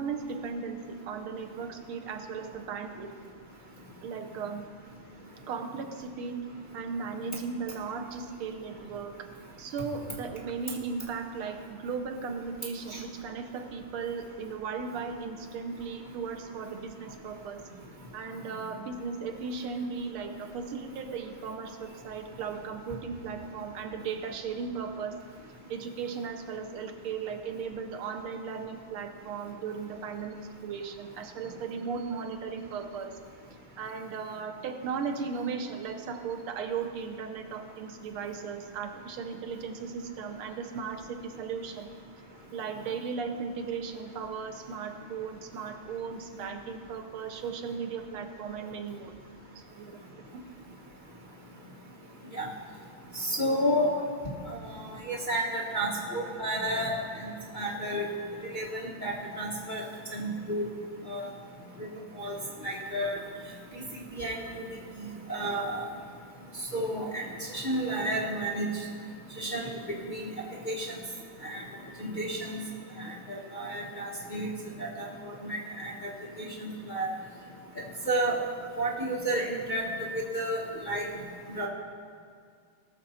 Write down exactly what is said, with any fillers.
Performance dependency on the network speed as well as the bandwidth, like um, complexity and managing the large scale network. So the many impact like global communication which connect the people in the worldwide instantly towards for the business purpose, and uh, business efficiently like uh, facilitate the e-commerce website, cloud computing platform and the data sharing purpose, education as well as healthcare like enable the online learning platform during the pandemic situation as well as the remote monitoring purpose, and uh, technology innovation like support the IoT, Internet of Things devices, artificial intelligence system, and the smart city solution like daily life integration, power, smartphone, smart homes, banking purpose, social media platform, and many more. So, Yeah. So, uh, yes, and the transport are uh, and uh, reliable that transfer and to uh, protocols like uh, T C P and U D P. Uh, so, and session layer manage session between applications and presentations and uh, layer translates data format and applications layer. It's uh, what user interact with the live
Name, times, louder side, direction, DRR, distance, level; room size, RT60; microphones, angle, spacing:
voice 1, 0.0-3.2 4.0-4.7 5.5-6.4 6.7-9.3 9.6-17.7 18.1-25.2 25.7-33.2 33.8-41.9 42.5-49.1 49.7-50.4 56.3-56.4, right 5 dB, 80° right, 6 dB, 1.7 m, -36 dB
voice 2, 53.1-53.9 54.5-56.9 57.2-58.1 58.5-59.8 60.1-60.7 61.1-61.3 61.8-61.9 62.2-62.4 62.6-63.2 63.7-63.8 64.1-64.4 65.0-65.8 66.6-67.2 67.5-68.7 69.4-70.3 70.7-70.9 71.4-71.6 72.0-72.7 73.0-74.5 74.8-76.1 76.4-77.1 78.1-78.4 78.8-79.8 80.3-81.0 81.5-81.7, right 1 dB, 30° left, -5 dB, 0.9 m, -31 dB
19.0 x 6.7 x 4.2 m, 2.2 s
omnidirectional pair, 2.4 m